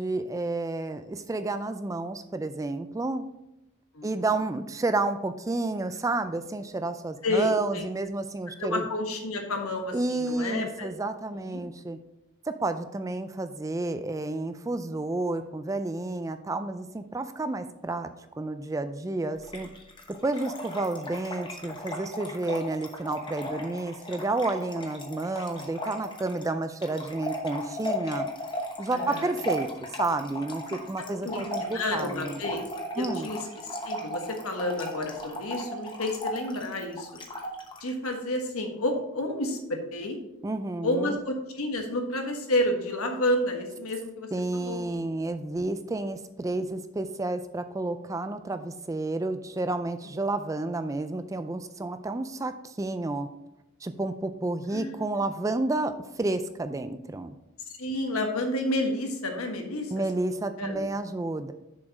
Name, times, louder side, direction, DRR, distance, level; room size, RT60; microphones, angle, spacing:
voice 1, 0.0-3.2 4.0-8.8 9.9-12.0 12.5-18.1 18.4-19.7 20.2-28.3 28.8-32.4 33.0-33.3 40.4-41.2 44.3-53.3 53.8-57.4 59.9-61.5, right 2 dB, 15° right, 10 dB, 0.3 m, -30 dB
voice 2, 7.2-7.8 8.6-10.9 11.3-11.6 28.9-29.3 31.2-32.6 33.0-33.4 33.8-37.1 37.8-40.2 40.8-44.8 54.7-55.1 57.7-59.9 60.2-60.9, left 1 dB, 90° left, 3 dB, 1.4 m, -30 dB
Trickle dribble / Fill (with liquid), 19.4-37.9, equal, 20° left, 0.9 m, -37 dB
7.1 x 5.1 x 4.8 m, 0.90 s
head